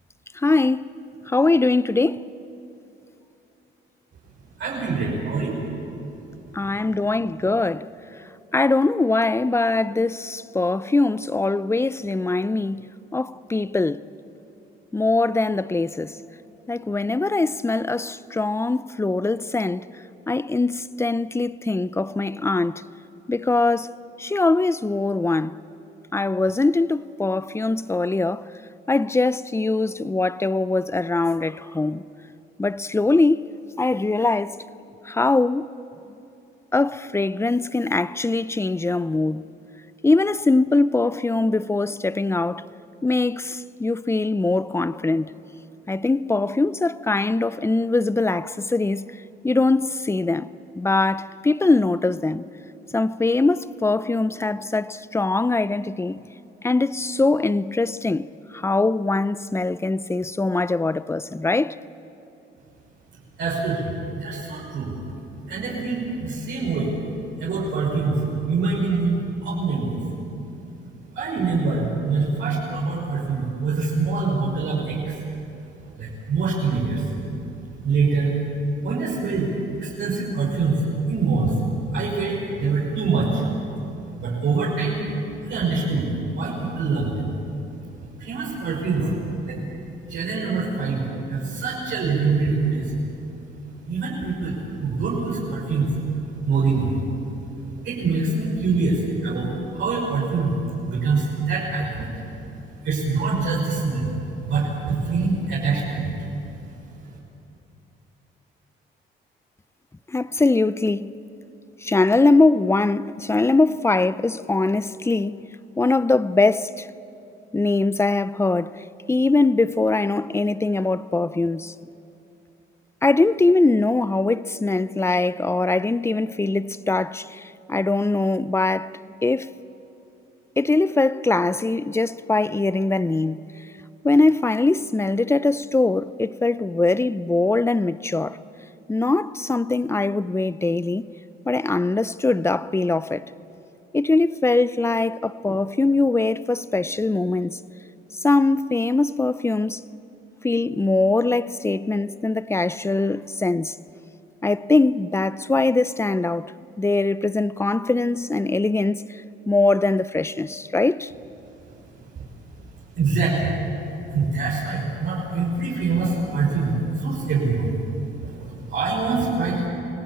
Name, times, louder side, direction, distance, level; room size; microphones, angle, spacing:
voice 1, 0.3-1.0 1.3-2.3 6.5-7.9 8.5-14.0 14.9-16.2 16.7-19.9 20.3-22.9 23.3-23.9 24.2-25.6 26.1-28.5 28.9-32.0 32.6-33.5 33.8-34.6 35.0-35.7 36.7-39.4 40.0-42.7 43.0-45.3 45.9-49.1 49.4-50.5 50.8-52.4 52.9-56.2 56.6-58.3 58.5-61.8 110.1-111.2 111.8-115.4 115.8-116.9 117.5-121.7 123.0-129.5 130.6-133.4 134.0-138.4 138.9-141.1 141.5-143.2 143.9-147.6 148.2-149.8 150.4-153.7 154.4-156.5 156.8-161.1, left 3 dB, 15° left, 0.6 m, -22 dB
voice 2, 4.6-5.6 63.4-64.9 65.5-66.9 67.4-68.2 68.5-69.9 71.2-75.1 76.0-77.0 77.8-78.3 78.8-79.5 79.8-80.8 81.1-81.5 81.9-83.4 84.2-85.0 85.4-86.1 86.3-87.1 88.2-89.1 89.4-89.6 90.1-91.0 91.3-92.9 93.9-94.6 94.8-95.9 96.4-97.0 97.8-100.5 100.8-102.1 102.8-104.1 104.4-106.1 163.0-163.5 164.1-167.7 168.2-168.4 168.7-169.6, right 4 dB, 70° right, 5.7 m, -24 dB
28.0 x 17.5 x 8.8 m
cardioid pair, 90°, 20 cm